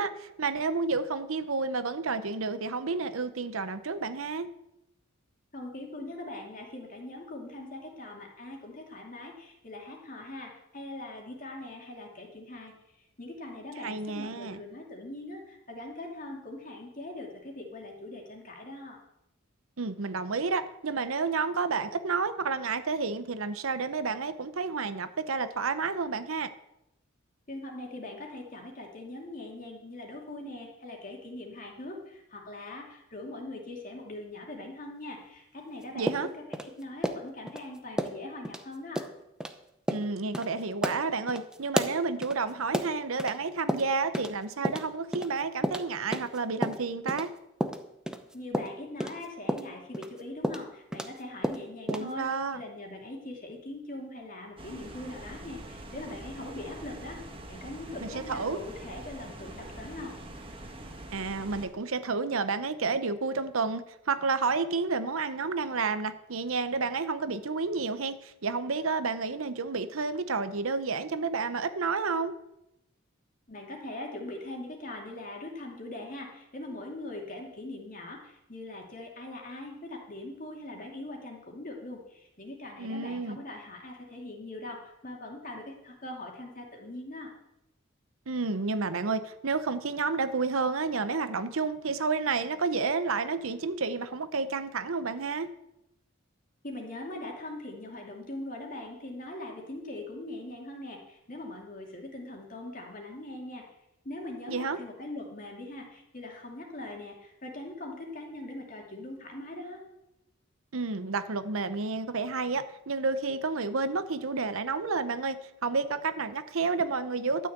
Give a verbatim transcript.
Mà nếu muốn giữ không khí vui mà vẫn trò chuyện được thì không biết nên ưu tiên trò nào trước bạn ha? Không khí vui nhất các bạn là khi mà cả nhóm cùng tham gia cái trò mà ai cũng thấy thoải mái, như là hát hò ha, hay là guitar nè, hay là kể chuyện hài. Những cái trò này đó bạn Hay giúp mọi người nha. cười nói tự nhiên á và gắn kết hơn, cũng hạn chế được là cái việc quay lại chủ đề tranh cãi đó. Ừm, mình đồng ý đó. Nhưng mà nếu nhóm có bạn ít nói hoặc là ngại thể hiện thì làm sao để mấy bạn ấy cũng thấy hòa nhập với cả là thoải mái hơn bạn ha? Trường hợp này thì bạn có thể chọn cái trò chơi nhóm nhẹ nhàng như là đố vui nè, hay là kể kỷ niệm hài hước, hoặc là rủ mỗi người chia sẻ một điều nhỏ về bản thân nha. Cách này đó Vậy bạn hả? giúp các bạn ít nói vẫn cảm thấy an toàn và dễ hòa nhập hơn đó. Ừm, nghe có vẻ hiệu quả đó bạn ơi. Nhưng mà nếu mình chủ động hỏi han để bạn ấy tham gia á, thì làm sao để không có khiến bạn ấy cảm thấy ngại hoặc là bị làm phiền ta? Nhiều bạn ít nói á, sẽ ngại khi bị chú ý đúng không? Bạn có thể hỏi nhẹ nhàng Đúng thôi, như đó. là nhờ bạn ấy chia sẻ ý kiến chung hay là một kỷ niệm vui nào đó nè, để mà bạn ấy không bị áp lực đó. Bạn có muốn thử Mình sẽ cách nào thử. cụ thể cho lần tự tập tới không? À, mình thì cũng sẽ thử nhờ bạn ấy kể điều vui trong tuần hoặc là hỏi ý kiến về món ăn nhóm đang làm nè, nhẹ nhàng để bạn ấy không có bị chú ý nhiều hen. Dạ không biết á, bạn nghĩ nên chuẩn bị thêm cái trò gì đơn giản cho mấy bạn mà ít nói không? Bạn có thể chuẩn bị thêm những cái trò như là rút thăm chủ đề ha, để mà mỗi người kể một kỷ niệm nhỏ, như là chơi ai là ai với đặc điểm vui, hay là đoán ý qua tranh cũng được luôn. Những cái trò này đó bạn không có Ừm. đòi hỏi ai phải thể hiện nhiều đâu, mà vẫn tạo được cái cơ hội tham gia tự nhiên đó. Ừm, nhưng mà bạn ơi, nếu không khí nhóm đã vui hơn á, nhờ mấy hoạt động chung thì sau đây này nó có dễ lại nói chuyện chính trị mà không có gây căng thẳng không bạn ha? Khi mà nhóm á đã thân thiện nhờ hoạt động chung rồi đó bạn, thì nói lại về chính trị cũng nhẹ nhàng hơn nè, nếu mà mọi người giữ cái tinh thần tôn trọng và lắng nghe nha. Nếu mà nhóm Vậy lập hả? thêm một cái luật mềm đi ha, như là không nhắc lời nè, rồi tránh công kích cá nhân để mà trò chuyện luôn thoải mái đó. Ừm, đặt luật mềm nghe có vẻ hay á, nhưng đôi khi có người quên mất khi chủ đề lại nóng lên bạn ơi. Không biết có cách nào nhắc khéo để mọi người giữ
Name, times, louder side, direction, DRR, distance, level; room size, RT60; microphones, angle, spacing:
voice 1, 0.0-4.5 13.8-14.6 19.8-26.5 35.9-36.3 39.9-47.3 51.9-52.6 58.0-58.6 61.1-72.3 82.8-83.4 88.3-95.5 104.5-104.8 110.7-117.5, right 4 dB, 85° right, 12 dB, 0.8 m, -30 dB
voice 2, 5.5-19.0 27.5-36.1 36.5-39.1 48.3-57.2 57.5-60.2 73.5-87.3 96.6-103.6 104.0-109.8, left 1 dB, 40° left, 0 dB, 2.7 m, -41 dB
sound 1, 36.1-37.6 38.0-38.2 38.4-38.6 38.9-39.1 39.4-39.5 39.9-40.1 40.3-40.5 40.8-43.4 43.7-44.4 44.6-47.3 47.6-51.2 51.4-52.1, equal, 5° right, 0.6 m, -32 dB
sound 2, 54.6-61.7, right 1 dB, 25° right, 1.3 m, -44 dB
12.5 x 6.3 x 8.1 m, 0.87 s
head